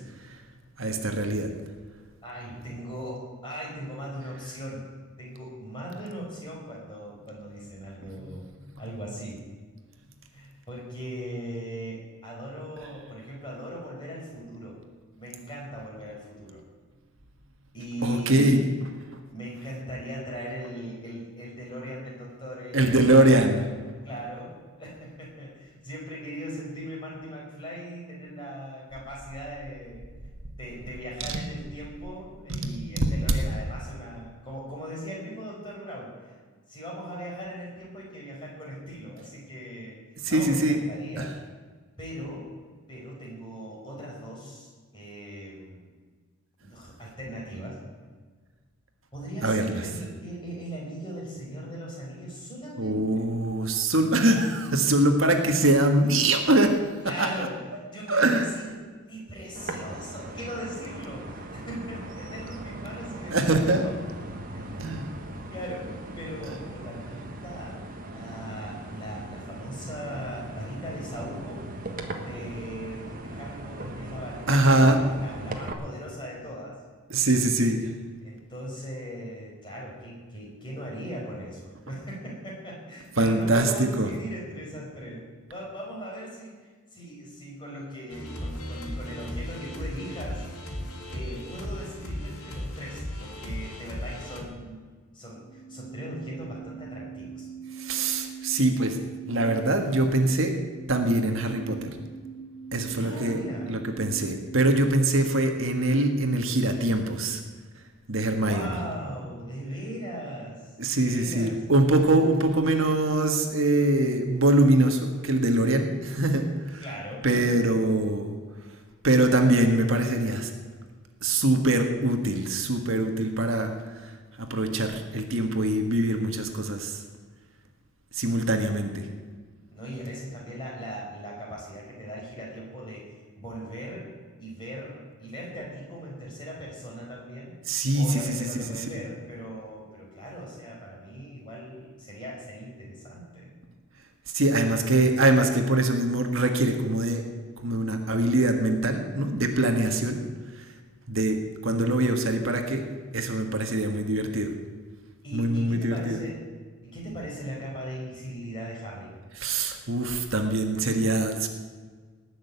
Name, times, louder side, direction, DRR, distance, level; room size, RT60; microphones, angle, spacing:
voice 1, 0.8-1.5 18.0-18.6 22.7-23.6 31.2-31.4 32.5-32.7 33.0-33.1 40.2-40.8 41.2-41.3 49.4-49.8 52.8-56.7 57.2-57.5 58.1-58.5 63.3-63.9 64.8-65.1 74.5-75.0 77.1-77.9 83.2-84.1 97.8-99.0 99.3-100.5 100.9-101.9 102.7-103.4 103.7-107.4 108.1-108.7 110.8-116.8 117.2-118.4 119.0-120.5 121.2-123.7 124.0-124.1 124.4-127.0 128.1-129.1 137.7-138.3 138.9-139.0 144.3-147.2 147.6-150.2 150.5-150.6 151.1-152.8 153.1-154.5 155.3-156.2 159.4-161.5, right 1 dB, 65° right, 5 dB, 1.6 m, -23 dB
voice 2, 2.2-4.9 5.2-8.5 8.8-9.4 10.3-14.8 15.2-16.6 17.7-18.6 19.3-23.5 24.0-30.0 30.5-36.4 36.7-40.0 40.3-41.3 42.0-42.5 42.9-45.9 46.6-47.9 49.1-53.3 57.0-58.8 59.1-63.9 64.5-64.6 65.5-71.6 72.2-76.8 78.2-86.5 86.9-90.4 91.1-94.8 95.1-97.5 102.9-103.7 108.4-111.6 116.8-117.9 128.7-128.9 129.7-134.1 134.4-137.6 137.9-143.5 144.6-144.9 153.8-154.0 155.2-156.4 156.8-159.1, equal, 20° left, -3 dB, 5.0 m, -39 dB
sound 1, 59.5-75.7, right 1 dB, 40° right, 1.5 m, -39 dB
sound 2, 88.1-94.4, left 1 dB, 85° left, 3.3 m, -36 dB
sound 3, 95.3-105.0, right 6 dB, 60° left, 2.5 m, -41 dB
19.0 x 6.6 x 9.4 m, 1.5 s
head